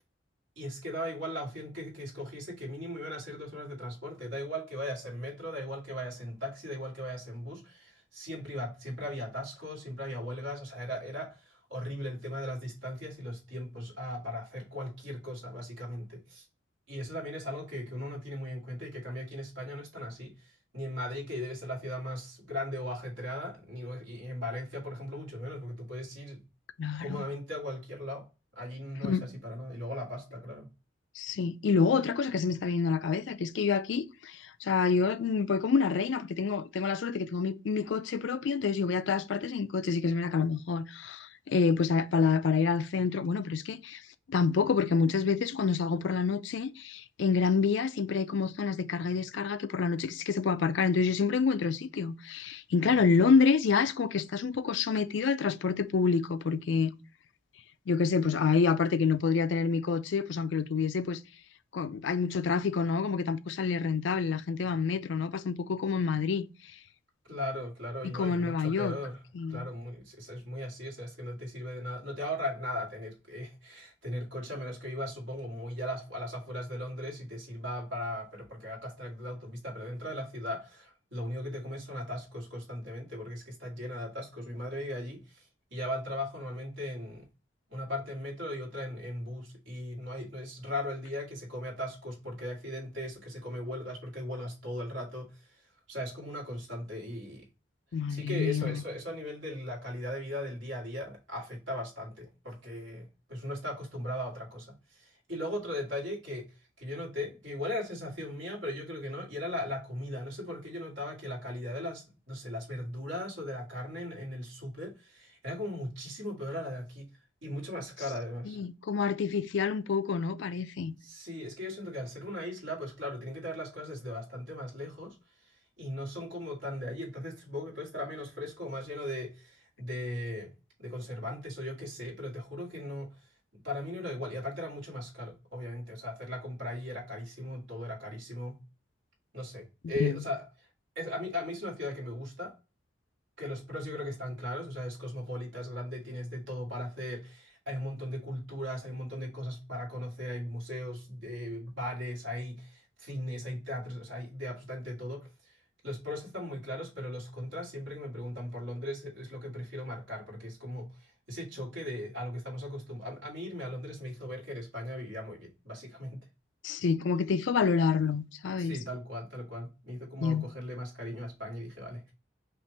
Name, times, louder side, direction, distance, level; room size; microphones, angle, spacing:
voice 1, 0.6-16.5 16.9-26.4 27.0-28.3 28.5-30.7 52.8-53.0 67.3-69.2 69.5-87.3 87.7-95.6 95.9-97.4 98.1-106.5 106.8-117.1 117.4-118.6 121.0-125.2 125.5-130.5 130.8-133.1 133.5-138.6 139.3-140.4 141.0-142.5 143.4-155.6 155.8-166.2 168.6-172.1, left 1 dB, 75° right, 2.0 m, -38 dB
voice 2, 26.8-27.3 29.0-29.3 31.2-44.0 44.3-56.9 57.9-61.2 61.7-66.4 68.0-69.0 69.3-69.6 97.9-98.8 118.4-120.9 140.0-140.2 166.6-168.8 170.2-170.5, left 5 dB, 70° left, 0.4 m, -28 dB
5.5 x 2.5 x 3.2 m
head